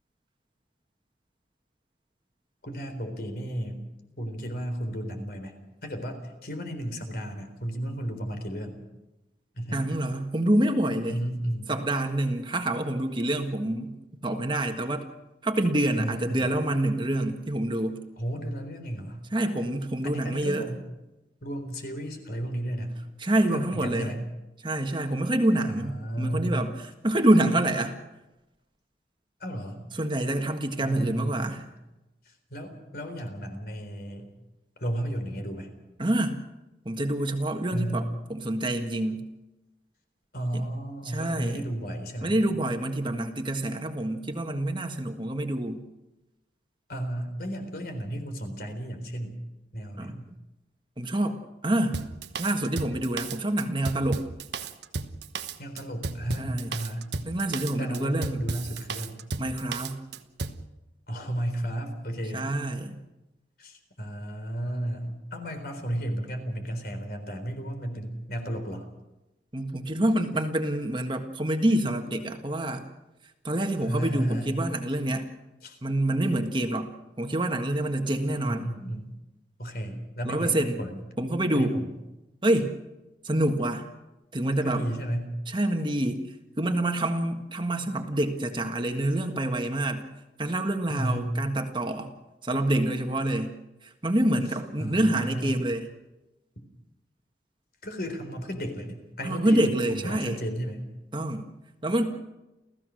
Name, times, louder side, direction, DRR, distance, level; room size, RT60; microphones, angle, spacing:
voice 1, 2.6-3.8 4.2-5.6 5.8-8.8 9.5-9.9 11.1-11.7 16.0-16.5 18.2-19.2 20.0-20.8 21.4-23.0 23.5-24.3 25.7-26.6 29.4-29.8 30.8-31.7 32.5-34.3 34.8-35.7 37.7-38.0 40.3-42.4 46.9-49.4 49.7-50.3 55.6-57.1 57.7-59.2 61.1-62.5 63.6-68.8 73.8-74.5 75.6-75.8 78.3-79.1 79.6-80.5 80.8-81.0 81.5-81.9 84.6-85.4 90.9-91.3 94.8-95.6 97.8-100.9, right 1 dB, 55° left, 6 dB, 4.0 m, -33 dB
voice 2, 9.7-11.2 11.7-13.9 14.2-15.0 15.4-18.0 19.3-20.7 23.2-24.1 24.6-28.0 29.9-31.6 36.0-36.4 36.8-39.3 40.5-40.7 41.0-41.6 42.2-45.8 50.0-50.2 51.0-52.0 52.4-54.2 56.4-56.7 57.2-58.4 59.4-60.0 62.3-63.0 69.5-72.9 73.4-75.3 75.8-78.7 80.2-80.8 81.2-81.8 82.4-82.7 83.2-83.9 84.3-84.9 85.5-86.2 86.6-90.0 90.4-92.1 92.4-93.6 93.8-95.9 99.2-100.4 101.1-101.5 101.8-102.2, right 1 dB, 25° right, 5 dB, 1.6 m, -27 dB
Drum kit, 51.9-60.6, right 4 dB, 80° right, 1.2 m, -34 dB
30.0 x 15.0 x 6.4 m, 1.0 s
head